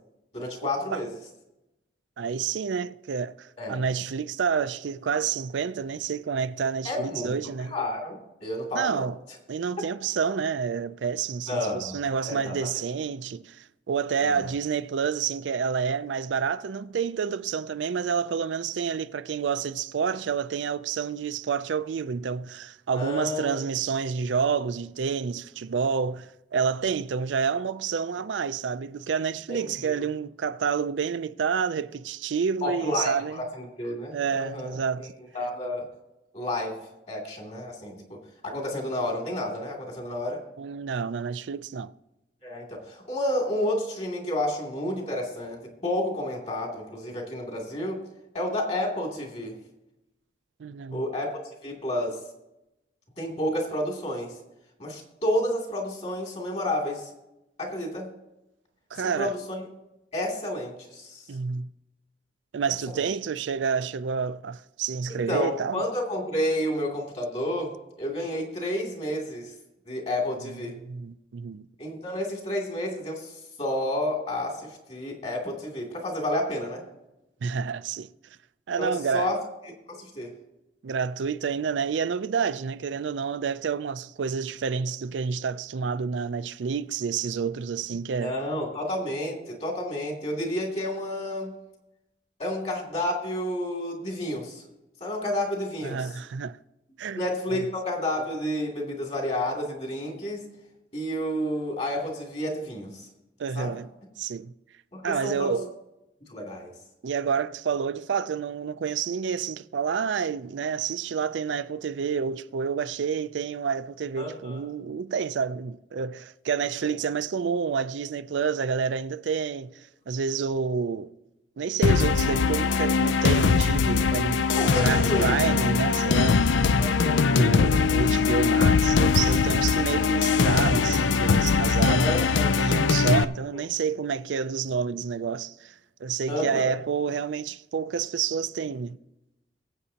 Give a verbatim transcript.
Durante quatro meses. Aí sim, né? Que é. A Netflix tá, acho que quase cinquenta, nem sei como é que tá a Netflix é hoje, né? Caro. Eu não pago. Não, e não tem opção, né? É péssimo. Assim, não, se fosse um negócio é mais verdade. decente, ou até é. a Disney Plus, assim, que ela é mais barata, não tem tanta opção também, mas ela pelo menos tem ali, para quem gosta de esporte, ela tem a opção de esporte ao vivo. Então, algumas ah. transmissões de jogos, de tênis, futebol, ela tem, então já é uma opção a mais, sabe? Do que a Netflix, que é ali um catálogo bem limitado, repetitivo Online, e, sabe? Ter, né? É, uhum. exato. Nada live action, né? Assim, tipo, acontecendo na hora, não tem nada, né? Acontecendo na hora. Não, na Netflix não. É, então. Uma, um outro streaming que eu acho muito interessante, pouco comentado, inclusive aqui no Brasil, é o da Apple T V. Uhum. O Apple T V Plus. Tem poucas produções, mas todas as produções são memoráveis. Acredita? Cara... São produções excelentes. Uhum. Mas tu tem? Tu chega, chegou a se inscrever então, e tal? Quando eu comprei o meu computador, eu ganhei três meses de Apple T V. Uhum. Então, nesses três meses, eu só assisti Apple T V. Pra fazer valer a pena, né? Sim. Ah, não, eu gra... só assisti. Gratuito ainda, né? E é novidade, né? Querendo ou não, deve ter algumas coisas diferentes do que a gente está acostumado na Netflix, esses outros assim que é... Não, totalmente, totalmente. Eu diria que é uma... é um cardápio de vinhos. Sabe, é um cardápio de vinhos. Netflix é um cardápio de bebidas variadas e drinks, e o a Apple T V é de vinhos, sabe? Sim. Porque ah, mas eu... muito legais. E agora que tu falou, de fato, eu não, não conheço ninguém assim que fala, ah, né, assiste lá, tem na Apple T V, ou tipo, eu baixei, tenho a Apple T V, uhum. tipo, não, não tem, sabe? Porque a Netflix é mais comum, a Disney Plus, a galera ainda tem, às vezes o... nem sei os outros, tipo, não tem motivo, tem Prime, né, sei lá, H B O Max, são tempos que meio que misturados, assim, que casavam só, então eu nem sei como é que é dos nomes dos negócios. Eu sei que a Apple realmente poucas pessoas têm, né?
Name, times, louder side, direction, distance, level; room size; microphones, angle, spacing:
voice 1, 0.3-1.1 3.6-3.8 6.8-7.3 7.7-9.1 11.5-12.0 12.2-12.5 14.3-14.4 22.9-23.5 29.5-29.9 32.6-35.1 35.3-35.9 36.3-36.8 37.1-38.2 38.4-40.4 42.4-48.0 48.3-49.6 50.9-52.2 53.2-54.3 54.8-57.1 57.6-58.1 58.9-59.6 60.1-61.2 62.9-63.0 65.1-69.5 69.9-70.8 71.8-73.3 73.6-76.8 78.8-79.4 79.9-80.3 88.2-91.5 92.4-94.6 95.0-96.1 97.2-100.5 100.9-103.1 103.5-103.8 104.9-105.6 106.3-106.7 114.2-114.6 124.5-125.4 126.8-127.9 132.0-132.6 136.3-136.8, left 1 dB, 35° left, 2.7 m, -30 dB
voice 2, 2.2-7.7 8.7-9.2 9.5-33.4 34.1-35.1 40.6-41.9 50.6-51.0 58.9-59.4 61.3-61.7 62.5-65.8 70.4-70.6 70.8-71.6 77.4-78.1 78.7-79.3 80.8-88.3 95.8-96.6 97.0-97.2 97.5-97.7 103.4-103.9 104.2-104.5 105.0-105.7 107.0-121.1 121.6-124.5 124.8-126.8 127.3-132.1 132.5-135.7 136.0-139.0, right 6 dB, 85° right, 0.4 m, -29 dB
sound 1, 121.8-133.2, left 5 dB, 85° left, 0.4 m, -21 dB
21.5 x 8.1 x 2.9 m
head